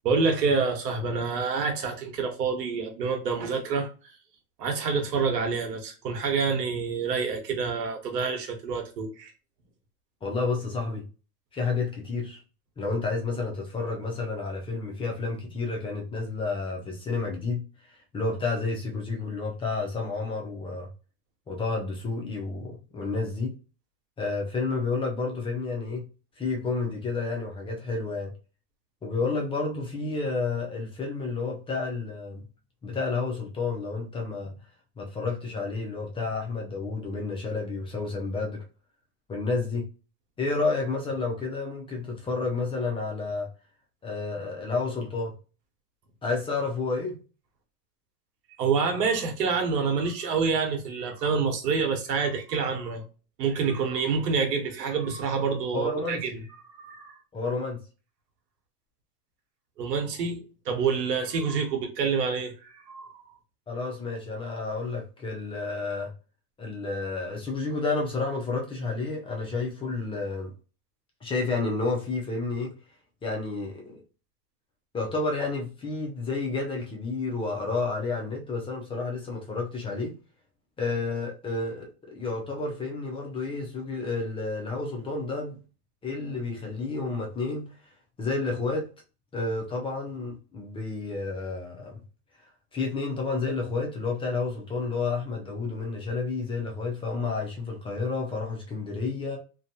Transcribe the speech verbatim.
بقول لك ايه يا صاحبي، انا قاعد ساعتين كده فاضي قبل ما ابدا مذاكره. عايز حاجه اتفرج عليها، بس تكون حاجه يعني رايقه كده تضيع لي شويه الوقت دول. والله بص يا صاحبي، في حاجات كتير. لو انت عايز مثلا تتفرج مثلا على فيلم، فيه افلام كتيرة كانت نازلة في السينما جديد، اللي هو بتاع زي سيكو سيكو، اللي هو بتاع عصام عمر و... وطه الدسوقي و... والناس دي. آه فيلم بيقول لك برضه، فاهمني يعني ايه، فيه كوميدي كده يعني وحاجات حلوة يعني. وبيقول لك برضه في آه الفيلم اللي هو بتاع ال... بتاع الهوى سلطان، لو انت ما ما اتفرجتش عليه، اللي هو بتاع احمد داوود ومنة شلبي وسوسن بدر والناس دي. ايه رأيك مثلا لو كده ممكن تتفرج مثلا على آه الهوى سلطان؟ عايز تعرف هو ايه؟ هو عم- ماشي، احكي لي عنه. انا ماليش قوي يعني في الافلام المصريه، بس عادي احكي لي عنه يعني. ممكن يكون ممكن يعجبني، في حاجات بصراحه هو برضو رومانسي. بتعجبني. هو رومانسي. رومانسي؟ طب والسيكو سيكو بيتكلم عن ايه؟ خلاص ماشي، انا هقول لك ال ال السيكو سيكو ده، انا بصراحة ما اتفرجتش عليه. انا شايفه ال- شايف يعني ان هو فيه، فاهمني ايه يعني، يعتبر يعني في زي جدل كبير وآراء عليه على النت، بس انا بصراحة لسه ما اتفرجتش عليه. آه، آه، يعتبر فاهمني برضو ايه سوقي ال- الهوى سلطان ده، ايه اللي بيخليه هما اتنين زي الاخوات. آه، طبعا بي آه، في اتنين طبعا زي الاخوات، اللي هو بتاع الهوى سلطان اللي هو احمد داوود ومنة شلبي زي الاخوات، فهم عايشين في القاهرة فراحوا اسكندرية.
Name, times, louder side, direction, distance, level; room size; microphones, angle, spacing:
voice 1, 0.0-3.9 4.6-9.3 48.6-53.0 53.4-56.4 56.8-57.1 59.8-63.2, right 5 dB, 90° right, 1.0 m, -27 dB
voice 2, 10.2-11.1 11.5-12.4 12.8-20.9 21.5-23.6 24.2-26.1 26.4-28.3 29.0-32.5 32.8-34.6 35.0-38.6 39.3-39.9 40.4-43.5 44.0-45.3 46.2-47.2 55.7-56.3 57.3-57.8 63.7-66.1 66.6-70.5 71.2-72.8 73.2-74.0 74.9-80.2 80.8-85.6 86.0-87.7 88.2-88.9 89.3-92.0 92.7-99.4, left 3 dB, 15° left, 0.3 m, -30 dB
2.5 x 2.2 x 2.7 m
hypercardioid pair, 110°, 48 cm